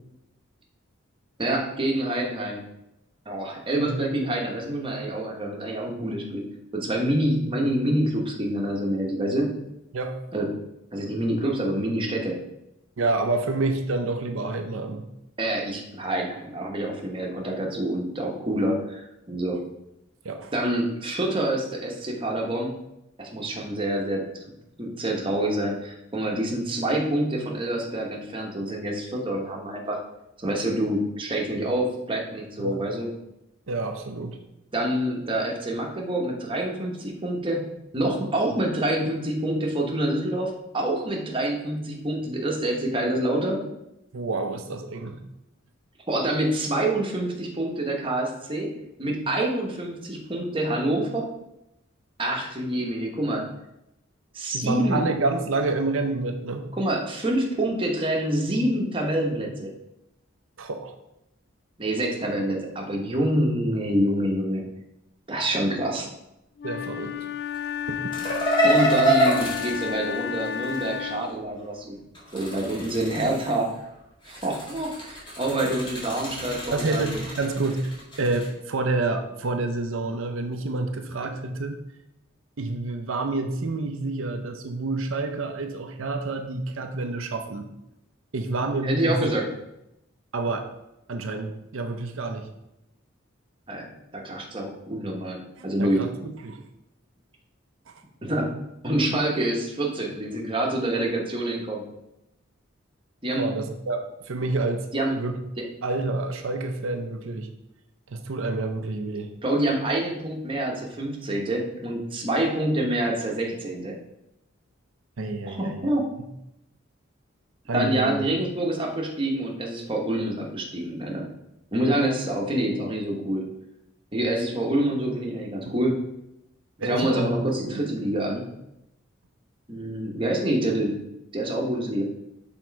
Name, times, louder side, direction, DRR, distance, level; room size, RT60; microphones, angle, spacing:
voice 1, 1.4-2.6 3.2-6.4 6.7-9.5 10.3-10.5 10.9-12.4 15.4-19.6 20.5-22.7 23.2-24.2 24.8-30.0 30.4-33.1 34.7-37.7 37.9-43.6 46.1-48.7 49.0-51.3 52.2-53.4 54.3-55.0 56.8-59.7 61.8-64.7 65.3-66.1 68.6-72.0 72.3-73.7 74.2-77.2 88.8-89.5 93.7-96.1 98.2-101.8 103.2-103.5 104.9-105.1 109.4-114.0 115.5-116.0 117.7-121.3 121.7-123.4 124.1-126.0 126.8-128.4 129.7-130.9 131.3-132.0, right 1 dB, 25° right, 0 dB, 1.1 m, -26 dB
voice 2, 13.0-15.1 20.2-20.5 32.6-32.8 33.7-34.4 44.1-45.2 54.5-56.7 60.6-60.9 66.6-67.2 67.9-68.1 68.8-68.9 76.7-77.9 78.2-81.8 82.6-87.7 88.3-89.3 90.3-90.7 91.1-92.5 95.6-96.6 103.4-105.4 105.8-107.5 108.1-109.3 115.2-115.9 117.7-118.2 125.7-125.8 126.8-127.3 127.6-127.9, right 3 dB, 70° right, 5 dB, 0.6 m, -28 dB
Wind instrument woodwind instrument, 66.6-71.4, left 9 dB, 50° left, 0.4 m, -32 dB
sound 1, 68.1-70.9 72.1-73.7 74.2-78.5, right 1 dB, 25° left, 1.6 m, -26 dB
6.1 x 3.7 x 4.6 m, 0.86 s
head